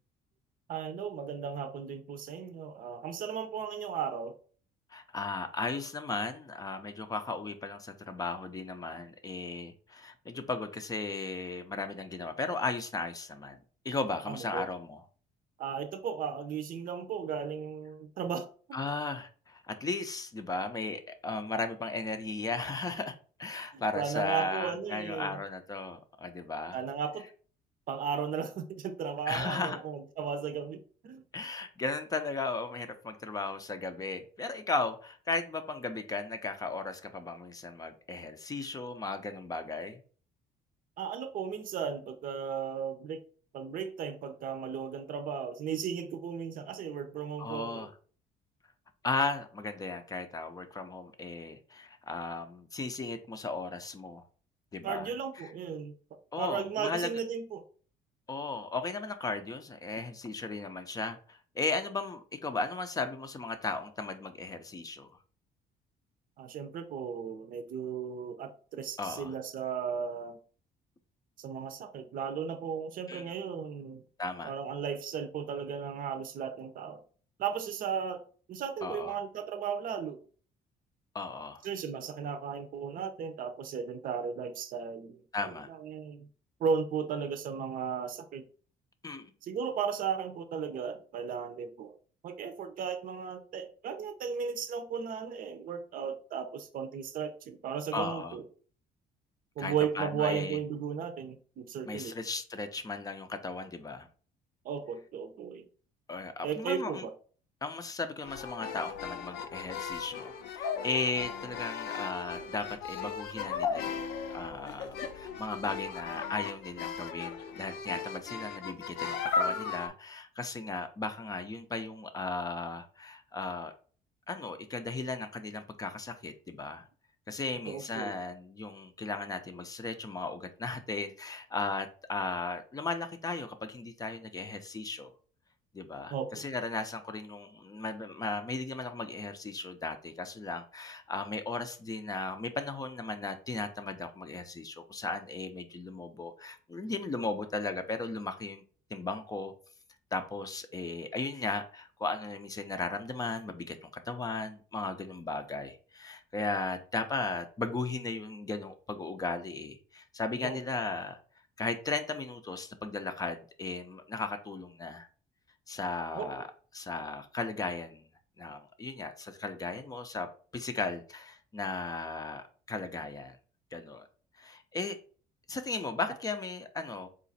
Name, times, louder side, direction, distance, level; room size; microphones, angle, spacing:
voice 1, 0.7-4.3 14.3-14.7 15.6-18.5 23.7-25.4 26.7-27.2 27.9-31.2 41.0-43.2 43.5-47.9 54.8-55.9 56.4-57.6 66.4-70.4 71.4-74.0 74.4-77.0 77.4-78.2 78.5-80.2 81.6-86.3 86.6-88.4 89.4-91.9 92.2-98.4 99.6-102.1 104.6-105.7 106.4-107.1 127.7-128.2 136.1-136.4 160.4-160.6 166.1-166.3, right 7 dB, 55° right, 0.6 m, -35 dB
voice 2, 4.9-13.6 13.8-15.0 18.7-23.1 23.4-26.8 29.3-29.8 31.3-40.0 47.4-47.9 49.0-54.2 54.7-55.5 56.3-57.1 58.3-65.1 69.0-69.3 73.1-73.3 74.2-74.5 78.8-79.2 81.1-81.6 85.3-85.7 89.0-89.3 97.9-98.4 99.6-100.6 101.9-104.1 106.1-107.0 107.6-123.7 124.3-126.8 127.3-135.1 135.7-148.6 148.9-149.5 150.1-161.2 161.6-165.1 165.7-166.5 166.7-168.1 168.4-173.4 173.7-174.1 174.4-175.0 175.5-177.1, left 3 dB, 20° left, 0.5 m, -36 dB
sound 1, 108.2-119.9, left 6 dB, 85° left, 0.6 m, -36 dB
3.9 x 2.5 x 4.1 m
cardioid pair, 110°, 17 cm